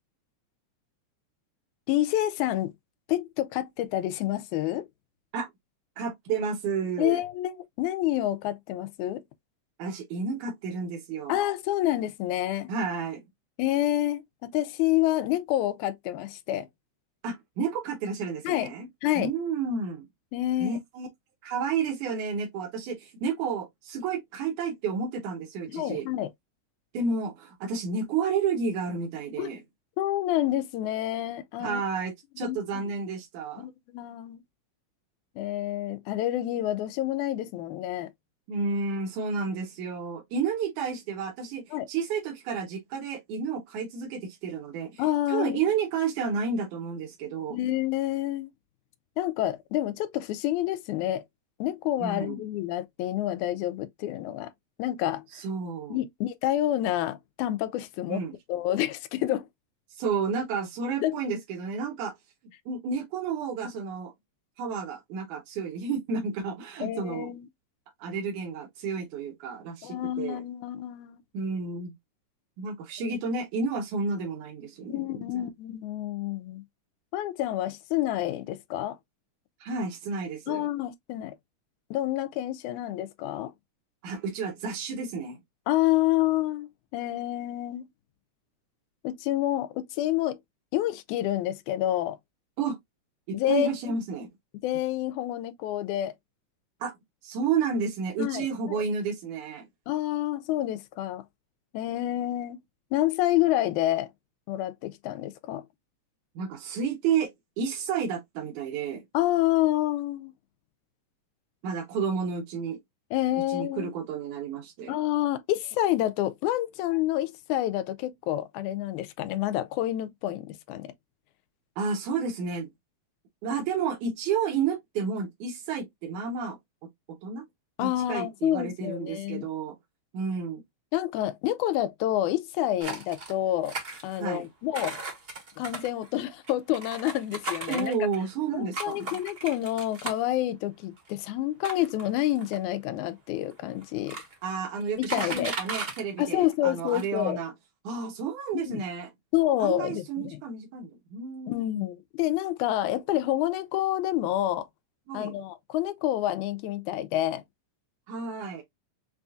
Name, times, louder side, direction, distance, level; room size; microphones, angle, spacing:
voice 1, 1.9-2.7 3.1-4.9 7.0-9.2 11.3-12.7 13.6-16.7 18.4-18.7 19.0-19.3 20.3-20.8 25.7-26.3 29.4-29.5 30.0-31.8 32.4-32.9 33.6-34.4 35.4-38.1 41.7-41.9 45.0-45.6 47.5-48.5 49.2-51.2 51.6-54.5 54.8-55.2 55.9-58.2 58.5-59.5 61.0-61.2 66.8-67.5 69.8-71.2 73.1-73.2 74.9-76.6 77.1-79.0 80.5-81.4 81.9-83.5 85.7-87.9 89.0-90.4 90.7-92.2 93.3-94.0 94.6-96.1 98.2-98.8 99.9-101.3 101.7-102.6 102.9-104.1 104.5-105.7 109.1-110.3 113.1-113.9 114.9-120.9 127.8-129.5 130.9-133.8 134.0-135.0 135.6-137.9 138.5-144.2 145.0-145.5 146.2-147.4 148.6-148.8 149.3-150.4 151.5-154.7 155.1-157.4, left 14 dB, 90° left, 2.0 m, -28 dB
voice 2, 6.0-7.2 9.8-11.4 12.7-13.2 17.2-18.9 19.2-20.1 20.6-21.1 21.4-26.1 26.9-29.6 31.6-33.7 38.5-45.0 45.3-47.6 52.0-52.4 55.3-56.0 58.1-58.3 59.9-62.1 62.7-64.1 64.6-67.3 68.0-70.4 71.3-71.9 72.6-75.5 79.6-80.7 84.0-85.4 92.6-92.8 93.3-94.3 96.8-96.9 97.2-99.7 106.4-107.3 107.6-109.0 111.6-112.8 113.5-114.9 121.8-122.7 123.4-126.6 127.1-127.5 127.8-129.8 130.1-130.6 134.2-134.5 137.7-139.2 144.4-147.5 147.8-149.1 149.6-151.8 155.1-155.4 158.1-158.6, right 5 dB, 90° right, 2.5 m, -31 dB
sound 1, 132.8-133.3 133.6-134.4 134.7-138.2 138.7-140.3 141.0-141.1 141.6-142.7 143.5-143.6 143.8-144.5 144.8-146.0 146.5-146.6 146.9-147.2, right 2 dB, 55° right, 0.6 m, -36 dB
6.1 x 2.3 x 2.5 m
omnidirectional pair, 3.4 m